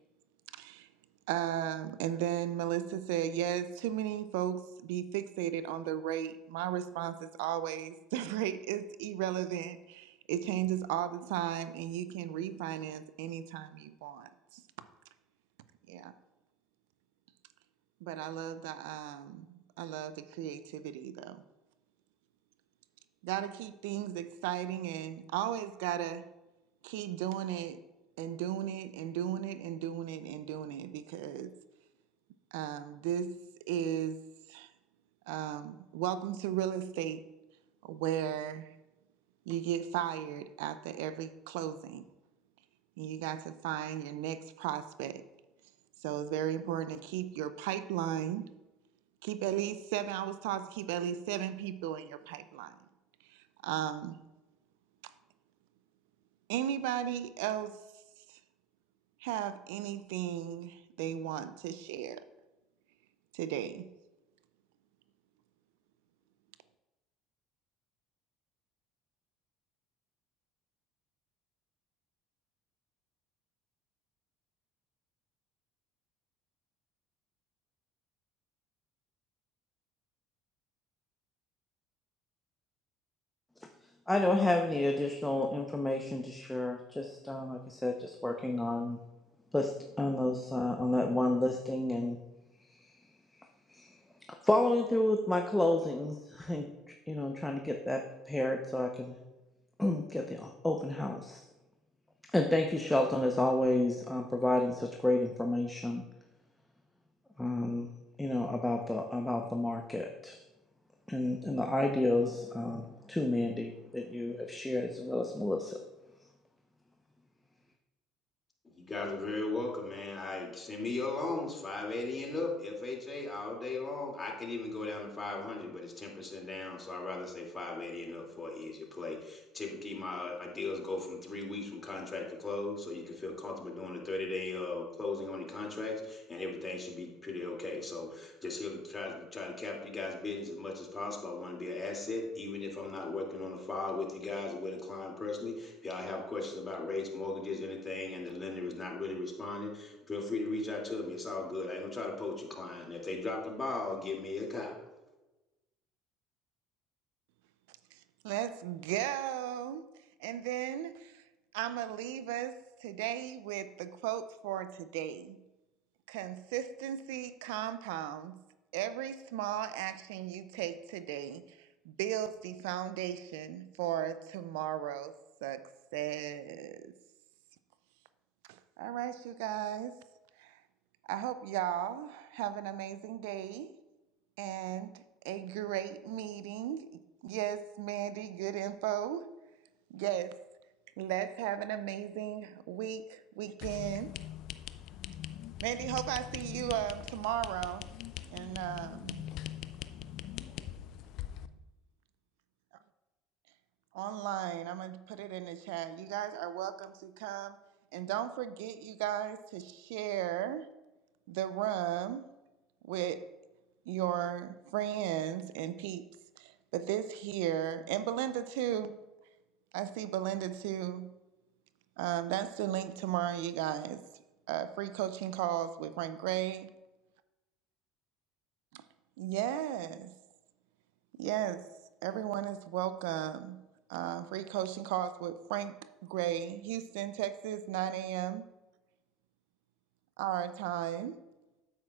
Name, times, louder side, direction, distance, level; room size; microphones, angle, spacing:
voice 1, 0.5-0.9 1.3-14.6 15.9-16.1 18.0-21.4 23.2-26.3 26.8-27.8 28.2-31.5 32.5-33.4 33.7-34.2 34.5-34.7 35.3-37.2 37.8-38.7 39.5-42.1 43.0-45.2 46.0-48.5 49.2-52.8 53.3-54.2 55.0-55.1 56.5-57.8 58.3-58.4 59.2-62.2 63.3-63.9 157.9-158.0 158.2-159.9 160.2-161.2 161.5-165.4 166.1-168.4 168.7-175.1 175.4-175.6 175.9-176.9 178.5-180.0 180.4-180.6 181.1-183.7 184.4-189.3 189.9-190.4 191.0-194.1 195.6-197.9 198.3-199.3 201.5-201.6 203.9-207.6 207.9-210.7 211.3-212.2 212.8-213.2 213.9-216.1 216.4-219.0 219.7-221.1 222.0-224.0 224.5-226.7 228.7-228.8 229.2-230.1 231.1-231.7 232.0-233.6 233.9-238.5 240.2-241.2, right 11 dB, 85° right, 0.3 m, -35 dB
voice 2, 84.1-89.0 89.5-89.7 90.0-92.2 93.7-93.9 94.4-96.7 97.1-99.2 99.8-101.4 102.3-106.0 107.4-107.9 108.2-110.4 111.1-115.8, left 1 dB, 10° left, 0.7 m, -30 dB
voice 3, 118.8-154.7, left 3 dB, 25° left, 2.4 m, -38 dB
sound 1, 193.6-201.5, left 12 dB, 70° left, 0.3 m, -42 dB
8.7 x 8.6 x 2.4 m
supercardioid pair, 80°, 0 cm